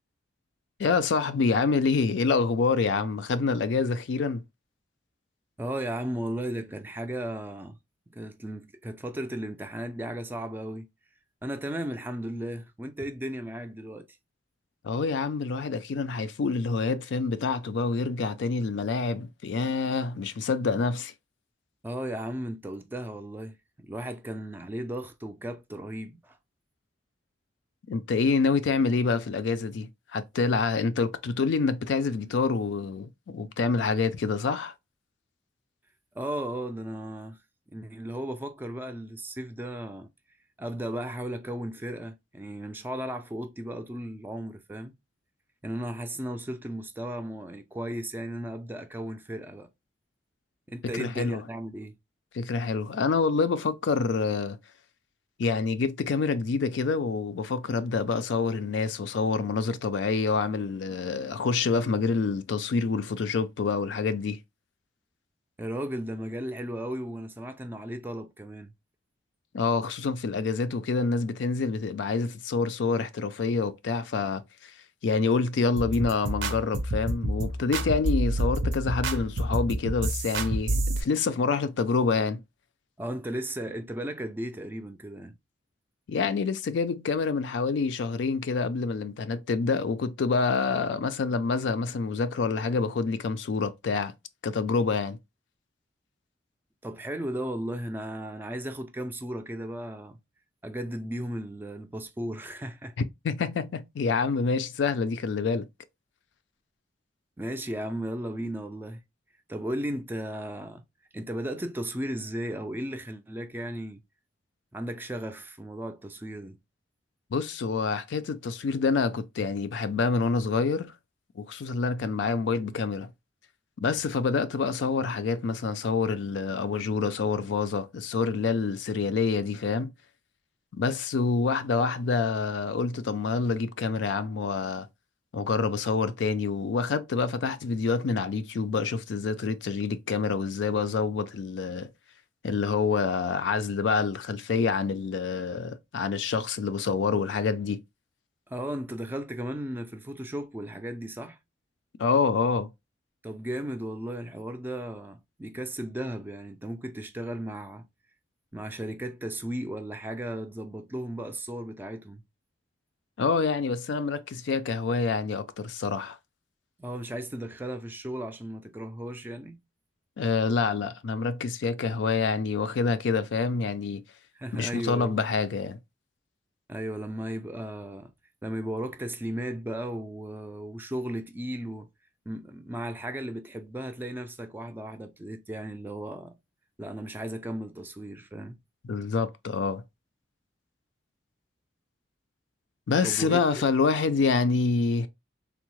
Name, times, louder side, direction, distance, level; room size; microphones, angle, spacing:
voice 1, 0.8-4.4 14.8-21.1 27.9-34.7 50.9-51.4 52.3-54.6 55.4-64.4 69.5-74.7 75.0-82.4 86.1-94.1 94.4-95.2 103.2-105.7 117.3-120.9 121.4-123.1 123.8-129.9 130.7-134.9 135.3-141.9 142.4-147.8 152.0-152.7 163.2-166.2 170.2-174.0 174.5-175.8 188.8-189.8 192.9-195.1, left 4 dB, 75° left, 0.4 m, -27 dB
voice 2, 5.6-7.8 8.1-10.9 11.4-14.1 21.8-26.4 36.2-37.4 37.7-40.1 40.6-44.9 45.6-49.7 50.7-52.0 65.6-68.7 83.0-85.3 96.8-100.2 100.6-103.0 107.4-109.0 109.5-110.8 111.1-114.0 114.7-116.6 148.5-151.4 153.2-157.9 158.5-162.2 166.8-169.6 174.4-175.2 176.7-178.1 178.4-181.9 182.3-186.3 186.8-188.6 193.0-193.4, right 1 dB, 10° right, 0.3 m, -35 dB
sound 1, 75.8-81.0, right 1 dB, 80° right, 0.6 m, -28 dB
3.5 x 2.0 x 3.0 m
head